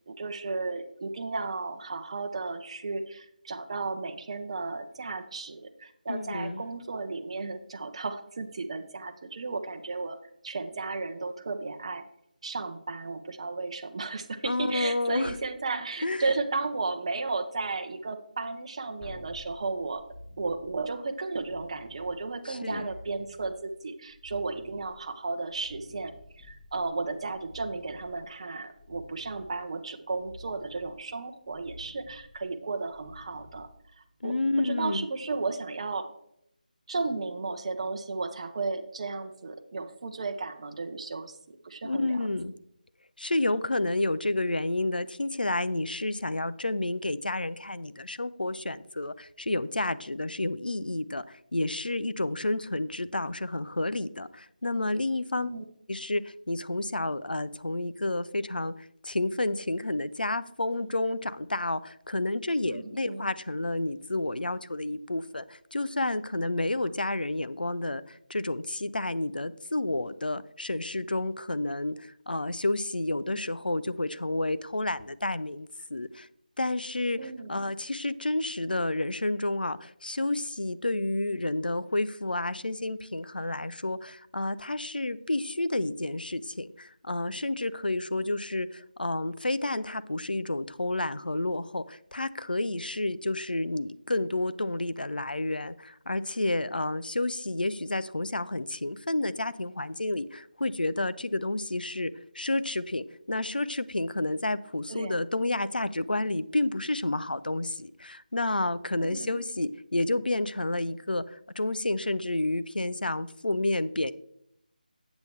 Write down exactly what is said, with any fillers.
就是一定要好好的去找到每天的价值，要在嗯哼。工作里面找到自己的价值。就是我感觉我全家人都特别爱上班，我不知道为什么，所以所以哦。现在就是当我没有在一个班上面的时候，我我我就会更有这种感觉，我就会更加是。的鞭策自己，说我一定要好好的实现，呃，我的价值证明给他们看，我不上班，我只工作的这种生活也是可以过得很好的。我不知道是不嗯。是我想要证明某些东西，我才会这样子有负罪感呢？对于休息，不是很了解。嗯，是有可能有这个原因的。听起来你是想要证明给家人看你的生活选择是有价值的，是有意义的，也是一种生存之道，是很合理的。那么另一方面，嗯。其实你从小，呃，从一个非常勤奋勤恳的家风中长大哦，可能这也内化成了你自我要求的一部分。就算可能没有家人眼光的这种期待，你的自我的审视中，可能，呃，休息有的时候就会成为偷懒的代名词。但是，嗯。呃，其实真实的人生中啊，休息对于人的恢复啊，身心平衡来说，呃，它是必须的一件事情。呃，甚至可以说就是，呃，非但它不是一种偷懒和落后，它可以是就是你更多动力的来源。而且，呃，休息也许在从小很勤奋的家庭环境里，会觉得这个东西是奢侈品，那奢侈品可能在朴素的对。东亚价值观里并不是什么好东西。那可能休嗯。息也就变成了一个中性，甚至于偏向负面贬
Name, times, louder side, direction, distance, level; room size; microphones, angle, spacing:
voice 1, 0.1-10.2 10.4-12.0 12.4-20.0 20.4-33.7 34.2-36.1 36.9-41.4 41.6-42.2 55.3-55.6 62.7-63.3 77.2-77.6 104.9-105.2 109.0-109.3, right 3 dB, 40° right, 0.8 m, -34 dB
voice 2, 6.1-6.6 14.4-15.3 16.0-16.2 22.5-22.9 34.2-35.1 41.8-42.5 43.2-55.5 55.9-76.3 76.6-114.1, left 2 dB, 85° left, 0.5 m, -30 dB
sound 1, 19.0-34.3 37.4-37.5, left 1 dB, 15° left, 2.2 m, -51 dB
8.1 x 7.9 x 3.4 m
figure-of-eight pair, 160°, 5 cm